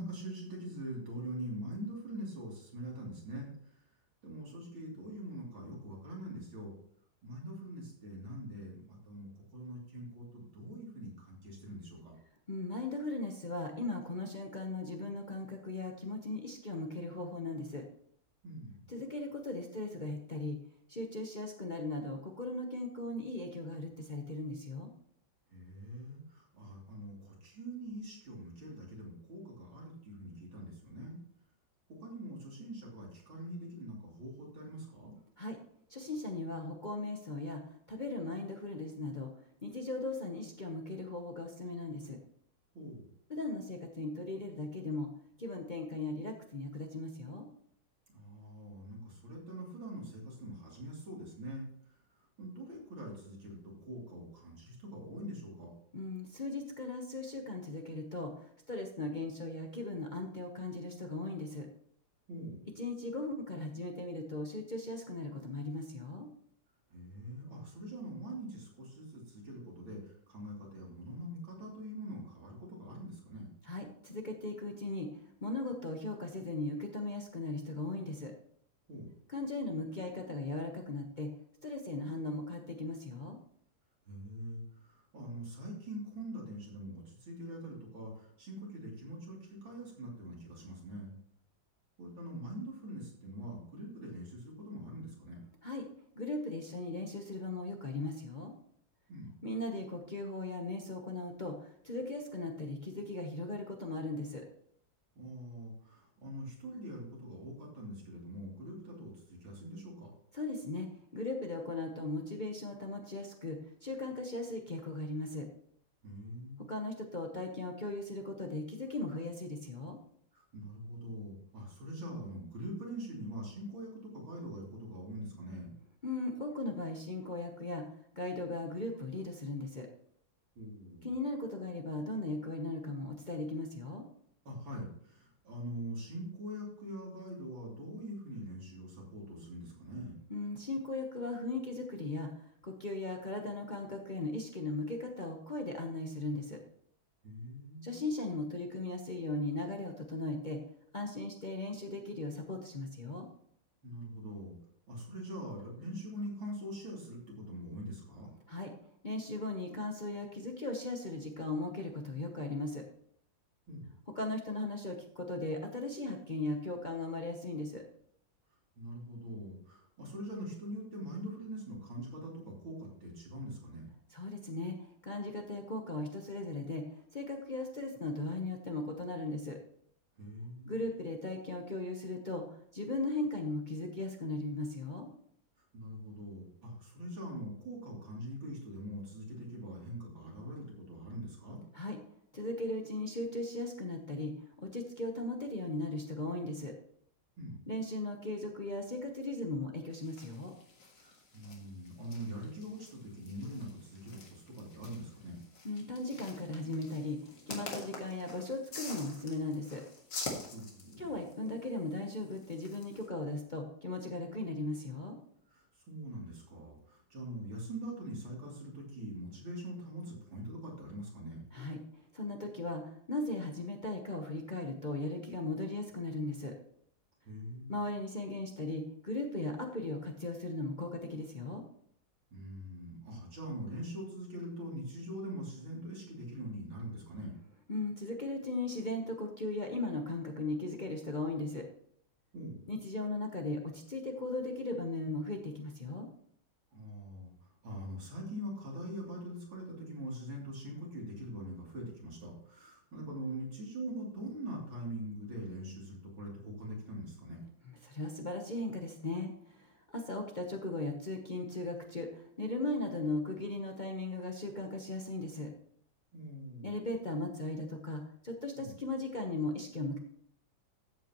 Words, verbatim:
集中できず同僚にマインドフルネスを勧められたんですね。でも正直どういうものかよくわからないんですよ。マインドフルネスってなんで、また心の健康とどういうふうに関係してるんでしょうか。うん、マインドフルネスは今この瞬間の自分の感覚や気持ちに意識を向ける方法なんです。うん、続けることでストレスが減ったり集中しやすくなるなど心の健康にいい影響があるってされてるんですよ。へえ、あ、あの呼吸に意識を向けるだけでも効果があるっていうふうに聞いたんですよね。他にも初心者が気軽にできるなんか方法ってありますか？はい、初心者には歩行瞑想や食べるマインドフルネスなど日常動作に意識を向ける方法がおすすめなんです。ほう。普段の生活に取り入れるだけでも気分転換やリラックスに役立ちますよ。ああ、なんかそれっての普段の生活でも始めやすそうですね。どれくらい続けると効果を感じる人が多いんでしょうか？うん、数日から数週間続けるとストレスの減少や気分の安定を感じる人が多いんです。うん、いちにちごふんから始めてみると集中しやすくなることもありますよ。へえ、あ、それじゃあの毎日少しずつ続けることで考え方や物の見方というものが変わることがあるんですかね？はい、続けていくうちに物事を評価せずに受け止めやすくなる人が多いんです。うん、感情への向き合い方が柔らかくなってストレスへの反応も変わっていきますよ。へえ、あの最近混んだ電車でも落ち着いていられたりとか深呼吸で気持ちを切り替えやすくなったような気がしますね。こういったのマインドフルネスっていうのはグループで練習することもあるんですかね？はい、グループで一緒に練習する場もよくありますよ。うん、みんなで呼吸法や瞑想を行うと続けやすくなったり気づきが広がることもあるんです。ああ、あの一人でやることが多かったんですけれどもグループだと続きやすいんでしょうか？そうですね、グループで行うとモチベーションを保ちやすく習慣化しやすい傾向があります。うん、他の人と体験を共有することで気づきも増えやすいですよ。なるほど。あ、それじゃあ、あのグループ練習には進行役とかガイドがいることが多いんですかね？うん、多くの場合進行役やガイドがグループをリードするんです。うん、気になることがあればどんな役割になるかもお伝えできますよ。あ、はい。あの進行役やガイドはどういうふうに練習をサポートするんですかね？うん、進行役は雰囲気作りや呼吸や体の感覚への意識の向け方を声で案内するんです。へー。初心者にも取り組みやすいように流れを整えて安心して練習できるようサポートしますよ。なるほど。あ、それじゃあ練習後に感想をシェアするってことも多いですか？はい、練習後に感想や気づきをシェアする時間を設けることがよくあります。うん、他の人の話を聞くことで新しい発見や共感が生まれやすいんです。なるほど。あ、それじゃあの人によってマインドフルネスの感じ方とか効果って違うんですかね？そうですね、感じ方や効果は人それぞれで性格やストレスの度合いによっても異なるんです。へー。グループで体験を共有すると自分の変化にも気づきやすくなりますよ。なるほど。あ、それじゃあ、あの効果を感じにくい人でも続けていけば変化が現れるってことはあるんですか？はい、続けるうちに集中しやすくなったり落ち着きを保てるようになる人が多いんです。うん、練習の継続や生活リズムも影響しますよ。うん、あのやる気が落ちた時に無理なく続けるコツとかってあるんですかね？うん、短時間から始めたり決まった時間や場所を作るのもおすすめなんです。うん、今日はいっぷんだけでも大丈夫って自分に許可を出すと気持ちが楽になりますよ。そうなんですか。じゃあ、あの休んだ後に再開するときモチベーションを保つポイントとかってありますかね？はい、そんな時はなぜ始めたいかを振り返るとやる気が戻りやすくなるんです。周りに制限したりグループやアプリを活用するのも効果的ですよ。うーん、あ、じゃあ、あの練習を続けると日常でも自然と意識できるようになるんですかね？うん、続けるうちに自然と呼吸や今の感覚に気づける人が多いんです。うん、日常の中で落ち着いて行動できる場面も増えていきますよ。ああ、あの最近は課題やバイトで疲れた時も自然と深呼吸できる場面が増えてきました。なんかあの日常のどんなタイミングで練習するとこれって効果的なんですかね？それは素晴らしい変化ですね。朝起きた直後や通勤通学中、寝る前などの区切りのタイミングが習慣化しやすいんです。うん、エレベーター待つ間とかちょっとした隙間時間にも意識を向け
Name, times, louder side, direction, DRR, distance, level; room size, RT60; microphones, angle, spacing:
voice 1, 0.0-3.5 4.2-6.7 7.2-12.2 18.4-18.8 25.5-31.2 32.0-35.2 42.7-43.1 48.1-51.7 52.4-55.7 62.3-62.7 66.9-73.5 78.9-79.1 84.1-91.1 92.0-95.4 99.1-99.3 105.2-110.1 116.0-116.7 120.3-125.7 130.6-131.1 134.5-140.2 147.2-147.9 153.8-154.6 154.9-158.3 163.7-163.9 168.8-173.9 180.2-180.8 185.7-191.6 197.4-197.6 201.0-205.4 210.5-211.1 215.5-221.5 227.3-227.8 232.3-237.3 242.3-242.6 246.7-257.4 266.1-266.7 268.6-268.7, right 1 dB, 90° right, -3 dB, 3.8 m, -43 dB
voice 2, 12.5-17.9 18.9-20.6 20.9-24.9 35.4-35.6 35.9-39.3 39.6-42.2 43.3-45.1 45.4-47.5 55.9-61.7 62.8-66.3 73.7-75.1 75.4-78.3 79.3-81.3 81.6-83.4 95.6-95.9 96.1-98.5 99.4-104.4 110.3-110.9 111.1-115.5 116.7-120.0 126.0-127.8 128.1-129.9 131.0-134.1 140.3-146.6 147.8-150.6 150.9-153.3 158.5-158.7 159.0-162.8 164.1-167.8 174.1-179.6 180.6-185.1 191.7-192.0 192.3-196.7 197.7-200.5 205.6-209.8 211.0-215.2 221.5-221.8 222.1-226.5 227.7-231.6 237.7-241.7 242.7-246.1 257.7-265.5 266.6-270.0, left 2 dB, 35° left, 1 dB, 0.9 m, -38 dB
sound 1, 199.9-213.1, left 3 dB, 65° left, 2.4 m, -48 dB
13.5 x 8.0 x 3.0 m, 0.65 s
omnidirectional pair, 2.1 m